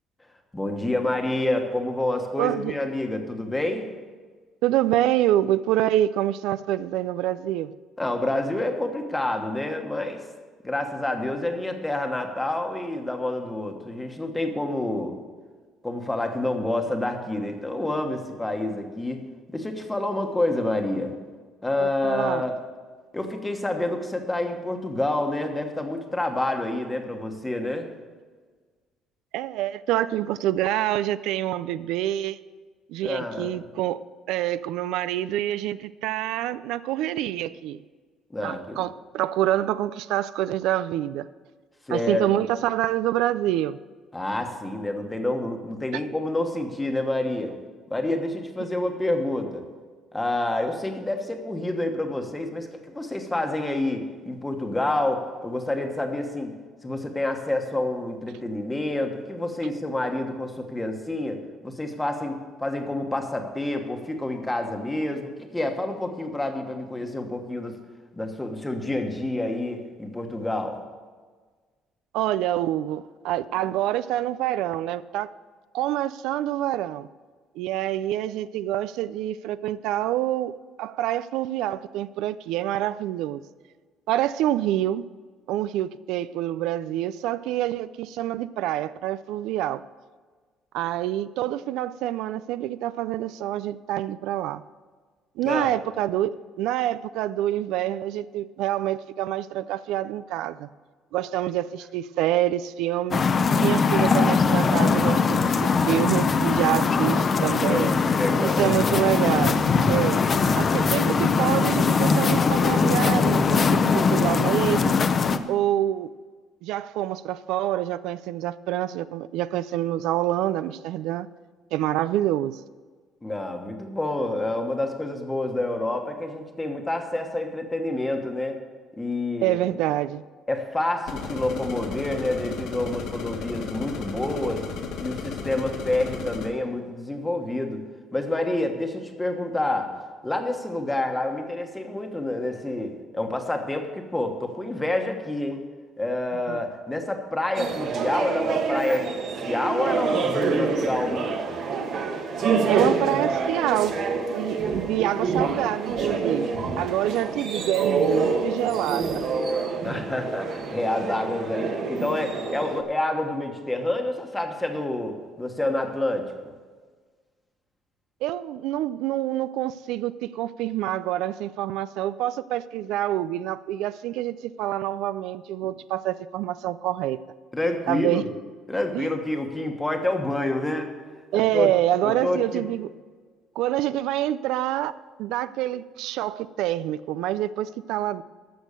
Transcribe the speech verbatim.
Bom dia, Maria. Como vão as Bom coisas, minha dia. amiga? Tudo bem? Tudo bem, Hugo? E por aí, como estão as coisas aí no Brasil? Ah, o Brasil é complicado, né? Mas graças a Deus é minha terra natal e da moda do outro. A gente não tem como, como falar que não gosta daqui, né? Então eu amo esse país aqui. Deixa eu te falar uma coisa, Maria. Pode falar. Ah, eu fiquei sabendo que você está aí em Portugal, né? Deve estar muito trabalho aí, né, para você, né? É, estou aqui em Portugal, já tenho uma bebê, vim aqui Ah, com, é, com meu marido e a gente está na correria aqui, ah, tá? que- Co- procurando para conquistar as coisas da vida. Mas sinto muita certo. saudade do Brasil. Ah, sim, né? Não tem, não, não tem nem como não sentir, né, Maria? Maria, deixa eu te fazer uma pergunta. Ah, eu sei que deve ser corrido aí para vocês, mas o que que vocês fazem aí em Portugal? Eu gostaria de saber, assim, se você tem acesso a um entretenimento, o que você e seu marido com a sua criancinha, vocês fazem, fazem como passatempo, ou ficam em casa mesmo? O que que é? Fala um pouquinho para mim, para me conhecer um pouquinho das- da sua- do seu dia a dia aí em Portugal. Olha, Hugo, a- agora está no verão, né? Está começando o verão. E aí a gente gosta de frequentar o- a praia fluvial que tem por aqui. É maravilhoso. Parece um rio, um rio que tem pelo Brasil, só que a gente aqui chama de praia, praia fluvial. Aí todo final de semana, sempre que está fazendo sol, a gente está indo para lá. Na Ah, época do, na época do inverno, a gente realmente fica mais trancafiado em casa. Gostamos de assistir séries, filmes. Minha filha também está na casa, gosta de assistir filmes e já assiste também. Isso é legal. muito legal. É, no tempo que pode, a gente tenta ir para algum lugar, assistir filmes igual a esse. Ou já fomos para fora, já conhecemos a França, já, come- já conhecemos a Holanda, Amsterdã. É maravilhoso. Ah, muito bom. É uma das coisas boas da Europa é que a gente tem muito acesso a entretenimento, né? É E verdade. é fácil se locomover, né? Devido a umas rodovias muito boas e o sistema férreo também é muito desenvolvido. Mas Maria, deixa eu te perguntar, lá nesse lugar lá, eu me interessei muito, né, nesse, é um passatempo que, pô, tô com inveja aqui, hein? É, nessa praia fluvial, ela é uma praia artificial ou ela é uma praia natural? É uma praia social e de água salgada, inclusive. Agora eu já te digo, é muito gelada. É, as águas aí. Então é, é, o- é água do Mediterrâneo ou você sabe se é do, do Oceano Atlântico? Eu não, não, não consigo te confirmar agora essa informação. Eu posso pesquisar, Hugo, e, na- e assim que a gente se falar novamente, eu vou te passar essa informação correta. Tá bem? Tranquilo, tranquilo, o que, o que importa é o banho, né? Eu tô, É, eu agora tô sim eu te aqui. digo, quando a gente vai entrar, dá aquele choque térmico, mas depois que tá lá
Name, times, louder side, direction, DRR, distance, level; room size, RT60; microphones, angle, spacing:
voice 1, 0.5-3.9 8.0-10.2 10.6-15.2 15.8-21.2 21.6-22.6 23.1-27.9 33.0-33.6 38.3-38.8 41.9-42.3 44.1-47.6 47.9-49.6 50.1-56.6 56.8-67.8 68.1-70.8 95.4-95.8 107.7-108.7 123.2-128.6 129.0-129.6 130.5-134.7 135.0-137.8 138.1-145.6 146.0-149.2 149.4-151.6 159.8-166.5 177.5-178.3 178.7-181.0 181.3-181.7 182.0-182.6, left 1 dB, 10° left, 4 dB, 1.2 m, -28 dB
voice 2, 2.4-2.7 4.6-7.7 21.8-22.4 29.3-32.4 32.9-34.0 34.3-37.8 38.4-41.2 41.9-43.8 45.9-46.0 72.1-75.3 75.7-77.1 77.6-80.5 80.8-83.4 84.1-85.1 85.5-89.8 90.7-94.6 95.4-100.7 101.1-103.2 103.6-107.9 108.3-110.2 110.6-115.0 115.5-116.1 116.6-121.3 121.7-122.6 129.4-130.2 146.5-146.6 152.7-154.0 154.3-159.2 168.2-177.2 177.9-178.3 178.9-179.1 181.3-182.9 183.6-184.9 185.2-188.2, right 13 dB, 85° right, 16 dB, 0.3 m, -26 dB
sound 1, 103.1-115.4, left 5 dB, 30° left, 0.5 m, -21 dB
sound 2, 131.1-136.5, left 5 dB, 70° left, 1.7 m, -34 dB
sound 3, 147.6-162.8, right 4 dB, 45° right, 1.3 m, -27 dB
14.0 x 6.3 x 6.7 m, 1.4 s
cardioid pair, 160°, 0 cm